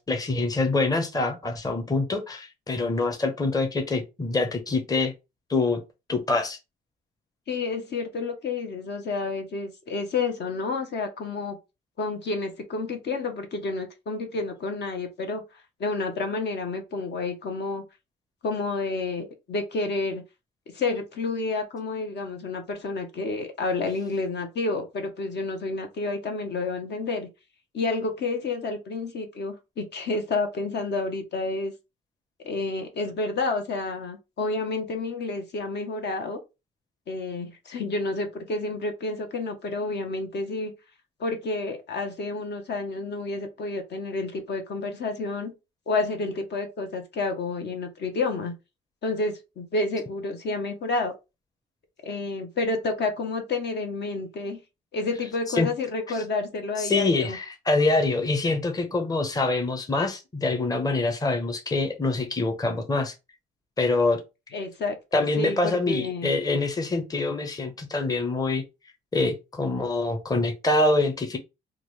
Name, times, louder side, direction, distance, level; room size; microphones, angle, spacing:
voice 1, 0.0-5.1 5.5-5.8 6.1-6.6 55.5-55.7 56.8-63.1 63.8-64.2 65.1-68.6 69.1-71.4, left 3 dB, 20° left, 0.8 m, -25 dB
voice 2, 7.5-11.6 12.0-15.4 15.8-17.8 18.4-20.2 20.7-27.3 27.7-31.7 32.4-36.4 37.1-40.7 41.2-45.5 45.9-48.6 49.0-51.1 52.0-54.6 54.9-57.4 64.5-66.3, left 3 dB, 60° left, 0.9 m, -30 dB
3.7 x 2.3 x 3.1 m
cardioid pair, 90°, 20 cm